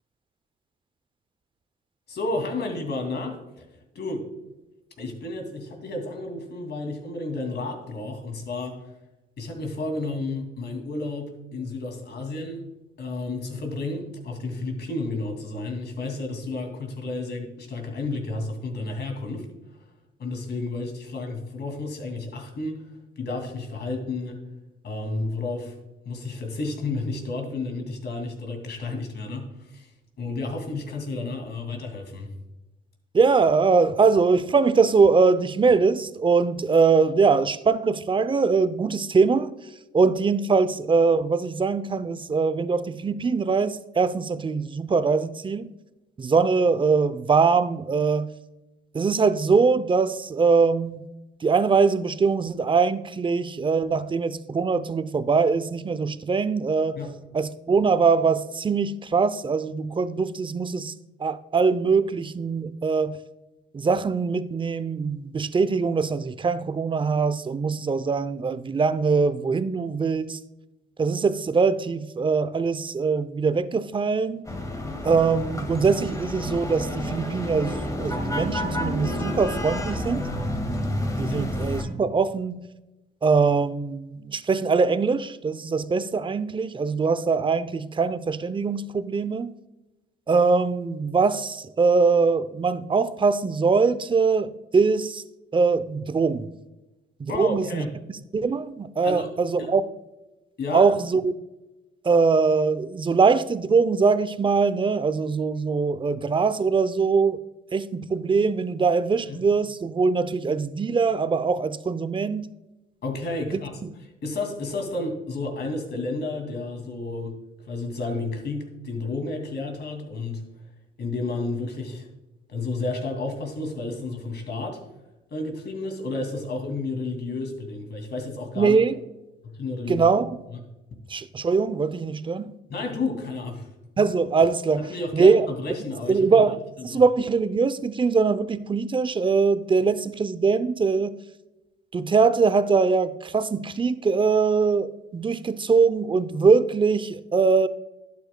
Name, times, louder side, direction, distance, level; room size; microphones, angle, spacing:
voice 1, 2.1-3.6 3.9-4.2 5.0-8.9 9.4-12.7 13.0-19.5 20.2-22.9 23.2-24.4 24.8-25.8 26.1-29.9 30.2-32.3 57.0-57.1 81.3-81.5 97.3-97.9 99.0-99.3 99.6-99.8 100.6-100.9 109.3-109.4 113.0-113.7 114.2-117.4 117.7-120.4 121.0-122.1 122.5-124.8 125.3-128.8 129.5-130.1 132.7-133.7 134.8-136.4 136.8-137.0 139.9-140.0, left 2 dB, 55° left, 2.5 m, -31 dB
voice 2, 33.1-39.5 39.9-45.7 46.2-48.3 48.9-51.0 51.4-57.0 57.3-60.9 61.2-63.2 63.7-70.4 71.0-74.5 75.0-80.3 81.2-82.7 83.2-89.5 90.3-95.2 95.5-96.5 97.2-97.9 98.3-99.8 100.7-101.3 102.0-107.4 107.7-112.5 113.5-113.6 128.6-129.0 129.9-130.4 131.1-132.5 134.0-134.9 135.1-135.5 136.1-141.1 141.9-147.7, right 4 dB, 25° right, 0.6 m, -22 dB
sound 1, 74.4-81.8, left 1 dB, 15° left, 1.8 m, -29 dB
11.5 x 9.4 x 2.2 m
cardioid pair, 90°, 20 cm